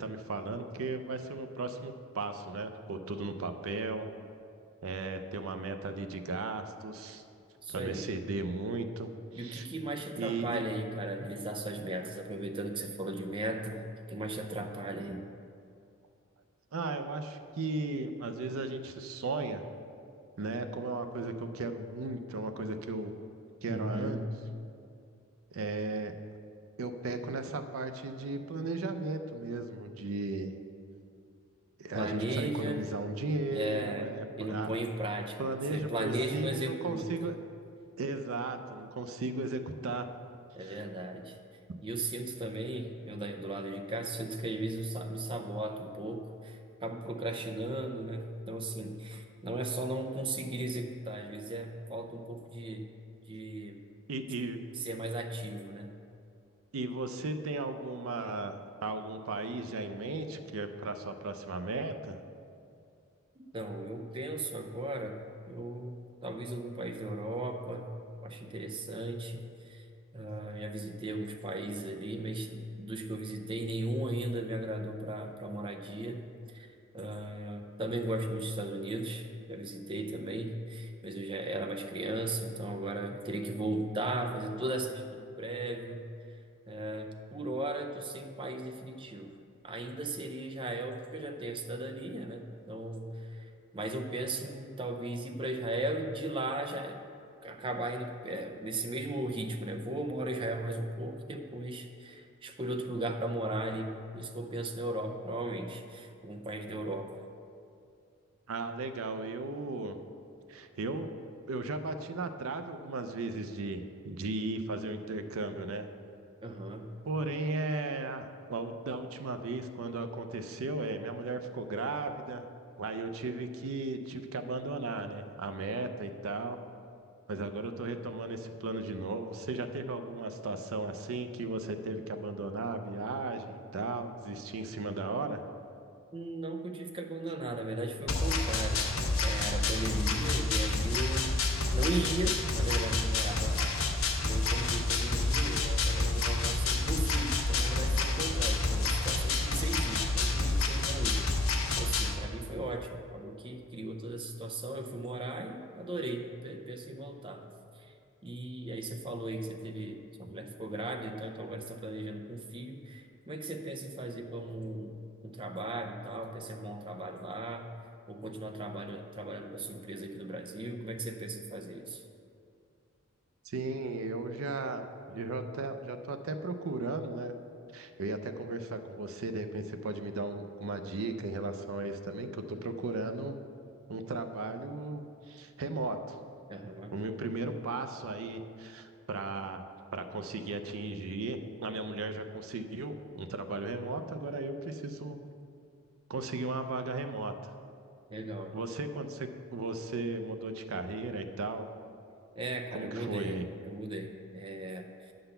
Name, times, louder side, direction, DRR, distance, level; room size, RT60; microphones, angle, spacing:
voice 1, 0.0-4.1 4.8-7.2 7.7-9.7 10.2-10.6 16.7-19.6 20.4-23.1 23.6-24.3 25.5-26.1 26.8-30.5 31.8-34.7 35.4-37.4 38.0-40.1 40.6-40.8 54.1-54.6 56.7-58.5 58.8-62.2 108.5-110.0 110.5-111.1 111.5-115.9 117.1-118.2 118.5-122.4 122.8-126.6 127.3-135.4 173.4-177.3 177.7-183.4 183.9-186.2 186.9-189.6 189.9-195.2 196.1-197.5 198.5-201.7 202.7-203.5, right 3 dB, 85° right, 8 dB, 0.5 m, -36 dB
voice 2, 7.6-8.1 9.3-13.8 14.1-15.2 23.7-24.3 31.9-32.8 33.5-34.1 34.4-37.3 40.6-41.4 41.8-52.9 53.3-53.8 54.7-56.0 63.4-65.2 65.5-67.9 68.2-69.9 70.1-86.4 86.7-89.4 89.6-97.0 97.4-107.1 116.4-116.9 136.1-138.9 139.2-141.3 141.7-144.0 144.2-157.5 157.7-157.9 158.2-167.7 168.1-172.0 186.5-187.0 198.1-198.5 202.4-205.1, right 1 dB, 25° right, 4 dB, 0.5 m, -37 dB
sound 1, 138.1-152.1, left 3 dB, 80° left, 0.9 m, -29 dB
9.9 x 3.9 x 6.8 m, 2.4 s
head